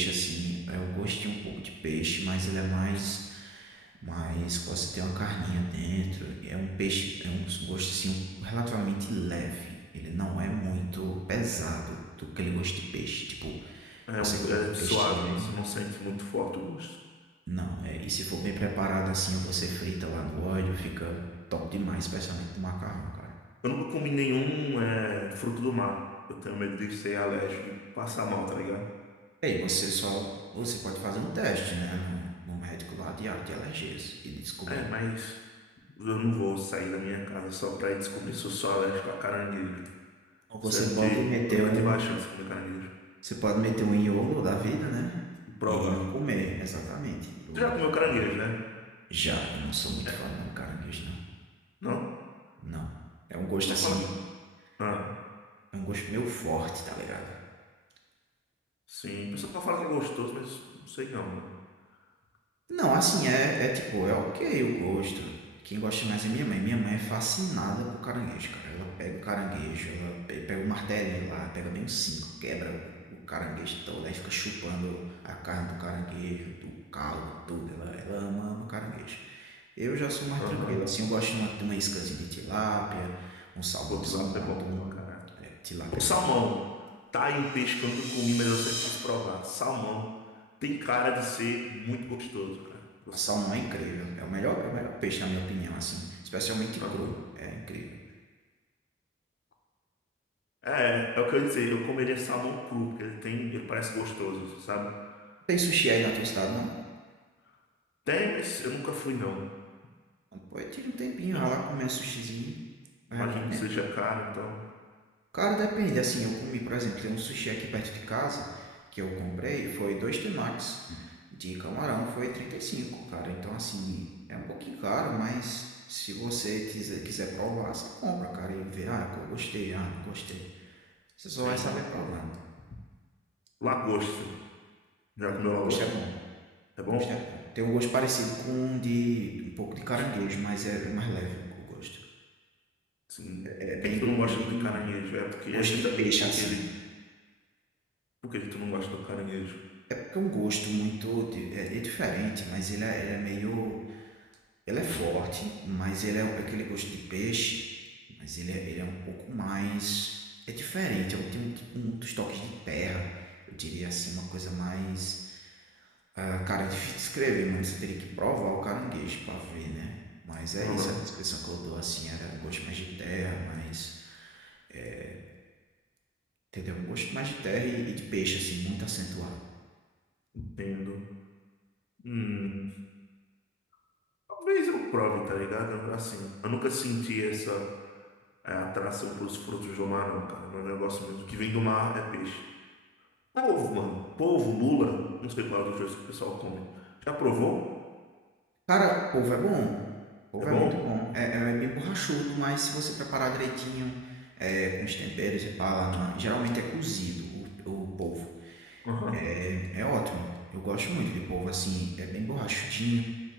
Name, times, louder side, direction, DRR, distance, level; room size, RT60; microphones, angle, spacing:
voice 1, 0.0-15.5 17.5-21.2 21.5-23.3 29.4-34.8 40.5-42.0 43.2-45.2 45.7-47.7 48.0-48.1 49.1-51.2 52.6-52.9 53.3-54.1 55.7-57.3 62.7-65.3 65.6-73.0 73.3-85.0 85.4-86.2 93.1-96.0 96.3-97.1 97.4-98.0 105.5-106.7 110.3-112.6 113.1-113.6 115.3-121.1 121.4-124.0 124.3-130.4 131.2-132.3 135.6-136.1 137.1-139.3 139.6-141.9 143.4-144.8 145.5-146.6 150.1-154.0 154.7-157.7 158.2-160.1 160.5-163.0 163.5-165.4 166.2-170.0 170.2-175.2 176.5-179.4 198.7-199.8 200.3-208.9 209.1-213.0, right 3 dB, 70° right, 2 dB, 0.4 m, -32 dB
voice 2, 14.1-17.0 23.6-26.0 26.3-28.8 34.7-35.4 36.0-39.9 40.7-41.2 41.5-42.9 45.6-46.0 47.6-48.8 50.1-50.2 51.8-52.1 53.7-54.0 54.8-55.1 58.9-60.6 60.9-61.5 80.4-80.8 83.9-85.3 85.9-86.6 87.1-90.0 90.6-92.8 93.1-93.3 96.8-97.1 100.6-104.9 108.1-109.5 111.3-111.4 113.1-114.6 131.4-131.7 133.6-134.3 135.2-135.9 136.8-137.1 143.1-143.5 143.9-146.0 146.4-146.6 148.3-149.6 154.9-155.0 170.6-171.0 180.6-181.0 182.0-182.7 184.4-187.7 188.4-192.4 193.3-196.7 197.1-197.7 200.4-200.8 208.8-209.2, left 3 dB, 70° left, 3 dB, 0.4 m, -31 dB
sound 1, 87.3-88.9, left 1 dB, 10° left, 0.6 m, -37 dB
4.4 x 2.2 x 3.7 m, 1.4 s
head